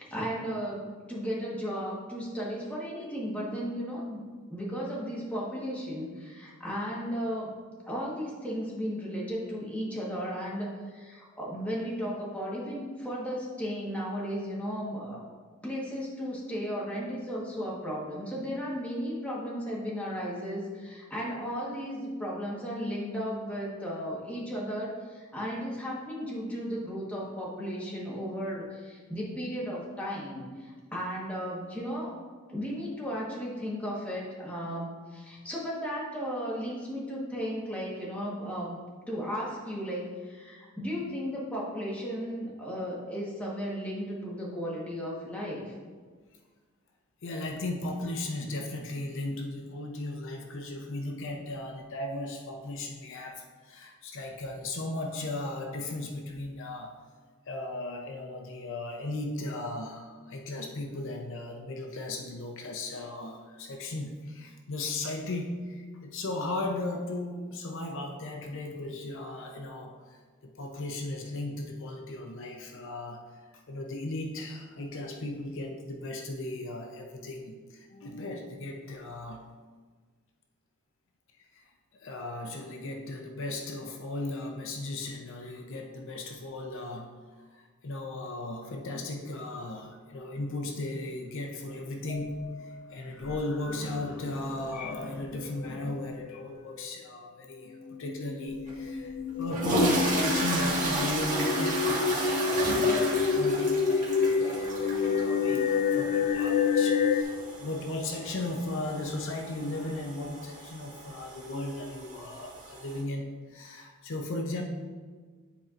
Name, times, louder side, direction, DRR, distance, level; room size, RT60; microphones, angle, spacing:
voice 1, 0.0-4.2 4.5-7.5 7.9-15.2 15.6-32.1 32.5-45.7, equal, 5° left, -5 dB, 1.3 m, -35 dB
voice 2, 47.2-56.9 57.5-73.2 73.7-79.5 81.5-81.6 82.0-87.1 87.5-114.6, left 2 dB, 65° left, 2 dB, 0.7 m, -36 dB
sound 1, 92.1-92.6 93.2-93.4 94.8-95.2 95.4-96.4 97.7-107.2, left 5 dB, 35° left, 0.3 m, -28 dB
sound 2, 98.7-98.8 99.4-113.0, right 1 dB, 40° right, 1.6 m, -34 dB
10.0 x 4.4 x 2.5 m, 1.5 s
head